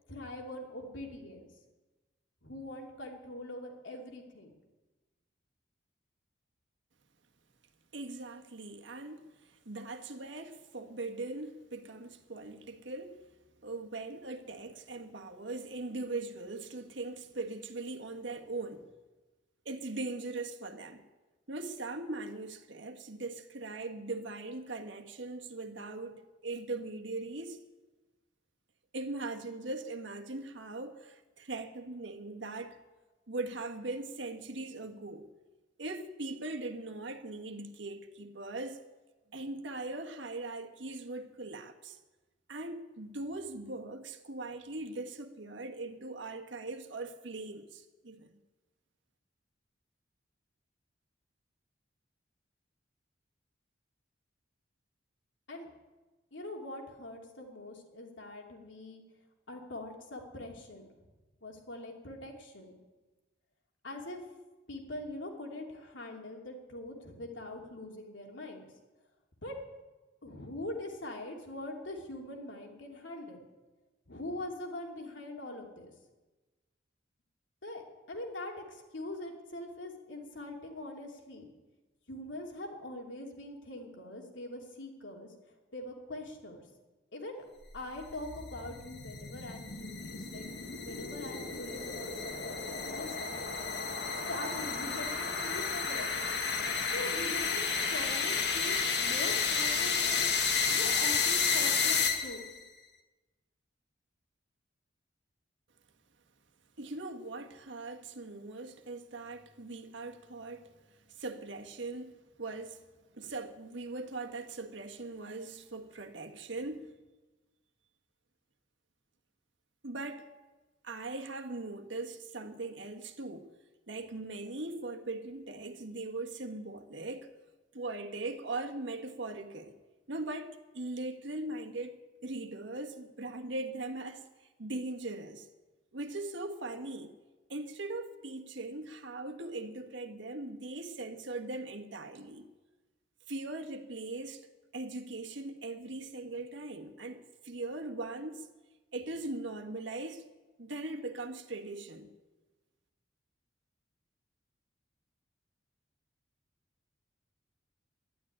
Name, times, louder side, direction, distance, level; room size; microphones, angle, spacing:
voice 1, 0.1-1.5 2.4-4.5 55.5-55.7 56.3-59.0 59.5-60.9 61.4-62.8 63.8-64.2 64.7-68.7 69.4-69.6 70.2-73.4 74.1-75.9 77.6-81.5 82.1-85.3 85.7-86.6 87.1-87.3 87.7-90.5 90.8-93.2 94.3-96.2 96.9-102.4, left 1 dB, 80° left, 2.9 m, -43 dB
voice 2, 7.9-13.2 13.6-18.8 19.6-21.0 21.5-27.6 28.9-32.8 33.3-35.3 35.8-38.8 39.3-42.0 42.5-48.3 106.8-112.1 112.4-112.8 113.1-116.9 119.8-120.3 120.8-123.5 123.9-127.3 127.7-129.7 130.1-134.2 134.6-135.5 135.9-137.1 137.5-142.5 143.3-144.5 144.7-148.5 148.9-150.2 150.6-152.1, right 2 dB, 70° right, 1.4 m, -40 dB
sound 1, 87.8-102.6, left 5 dB, 60° left, 1.7 m, -32 dB
11.5 x 11.5 x 10.0 m
head